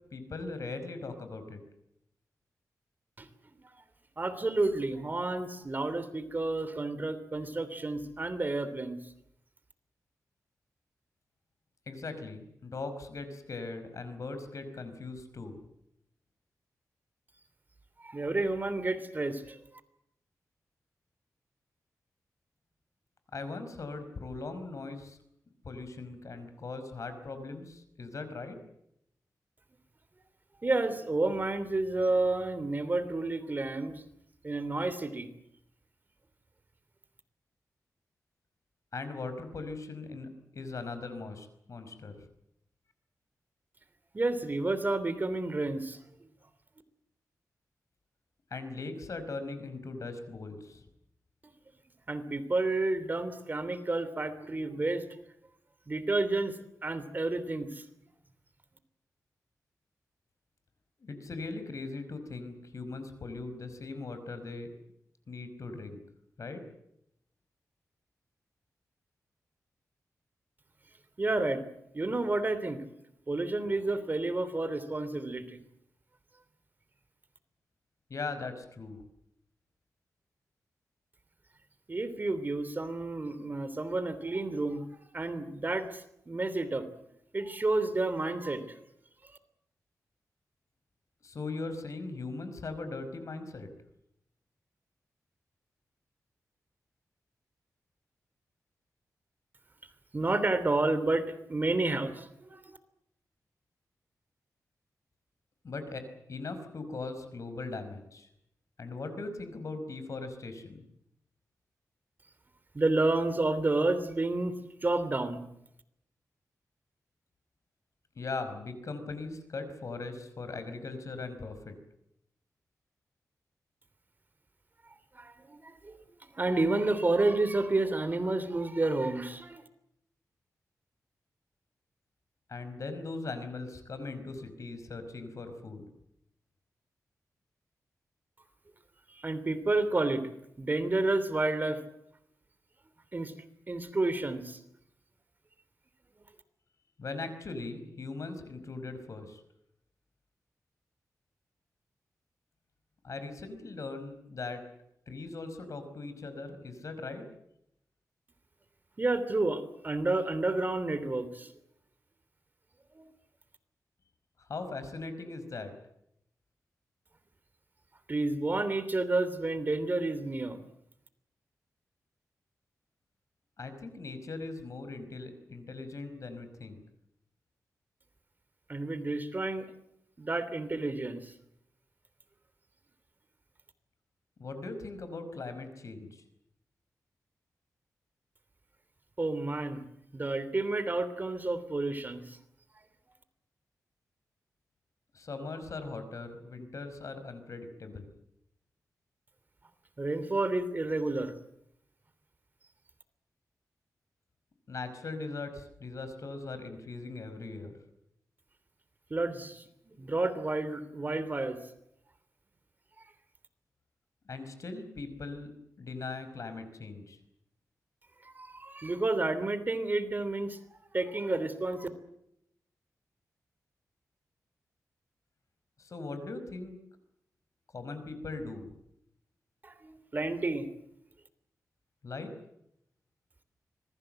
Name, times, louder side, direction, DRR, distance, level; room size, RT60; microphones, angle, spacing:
voice 1, 0.1-1.6 11.9-15.6 23.3-25.2 25.6-28.6 38.9-42.1 48.5-50.9 61.1-64.7 65.3-66.0 66.4-66.6 78.1-79.0 91.2-93.7 105.6-108.3 108.8-110.8 118.1-121.8 132.5-135.8 147.0-149.4 153.0-154.6 155.1-157.2 164.4-165.7 173.6-176.8 184.4-186.2 195.1-198.1 204.7-207.7 214.2-215.5 215.8-217.2 225.8-226.8 227.7-228.7 232.0-232.3, left 3 dB, 60° left, 10 dB, 5.1 m, -40 dB
voice 2, 4.2-9.0 18.0-19.6 30.6-33.9 34.4-35.3 44.1-46.0 52.1-55.2 55.9-57.8 71.2-71.6 71.9-72.8 73.3-75.6 81.9-84.9 85.1-86.9 87.3-88.8 100.1-102.8 112.7-115.4 125.1-126.0 126.3-129.6 139.1-140.3 140.6-141.8 143.1-143.3 143.7-144.6 159.0-161.5 162.9-163.1 168.1-170.6 178.7-179.7 180.2-181.3 189.2-189.8 190.1-192.4 200.0-201.3 209.1-211.6 218.2-220.6 220.9-221.9 229.6-230.7, right 2 dB, 30° right, 12 dB, 3.0 m, -30 dB
26.0 x 21.0 x 7.8 m, 0.78 s
wide cardioid pair, 110°, 6 cm